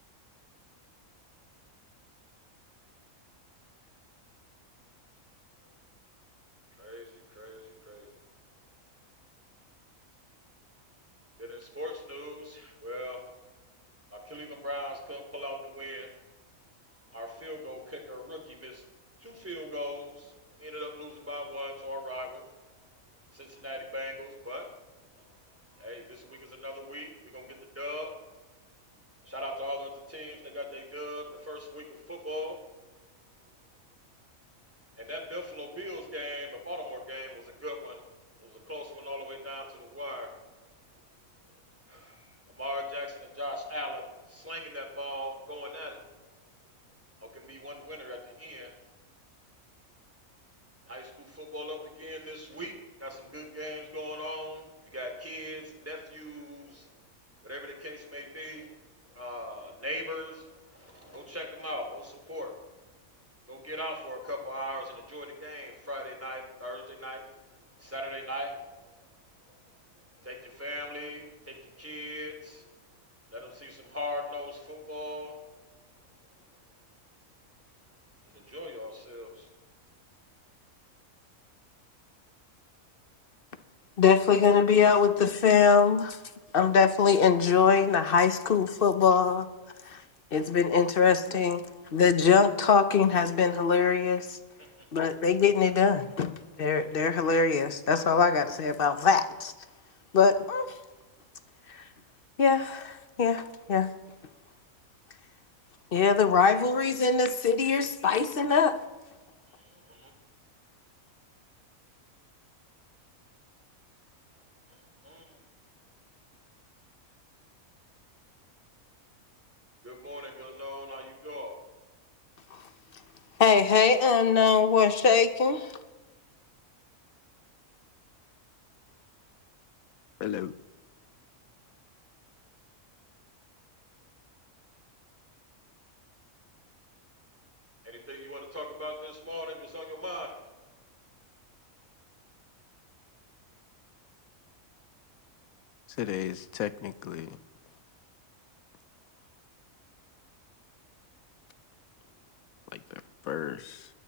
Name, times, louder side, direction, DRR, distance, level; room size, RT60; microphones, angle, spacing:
voice 1, 6.8-8.1 11.4-13.2 14.1-16.1 17.1-18.8 19.2-20.3 20.6-22.4 23.3-24.6 25.7-28.1 29.2-32.6 35.0-38.0 38.4-40.3 41.9-46.0 47.2-48.7 50.9-56.9 57.4-58.7 59.1-62.5 63.5-67.3 67.8-68.9 70.2-72.7 73.3-75.4 78.3-79.5 94.6-94.9 109.6-110.1 114.7-115.4 119.8-121.6 137.8-140.3, left 1 dB, 10° right, 2 dB, 3.0 m, -40 dB
voice 2, 84.0-86.2 86.5-89.5 89.9-90.0 90.3-91.6 91.9-94.4 94.9-96.3 96.6-99.5 100.1-100.7 101.7-101.8 102.4-103.9 105.9-108.8 122.5-122.6 123.4-125.7, left 6 dB, 50° left, 10 dB, 0.9 m, -23 dB
voice 3, 130.2-130.5 146.0-147.4 152.7-152.8 153.2-153.9, left 11 dB, 80° left, 16 dB, 1.1 m, -34 dB
21.0 x 9.3 x 4.2 m, 1.2 s
omnidirectional pair, 1.5 m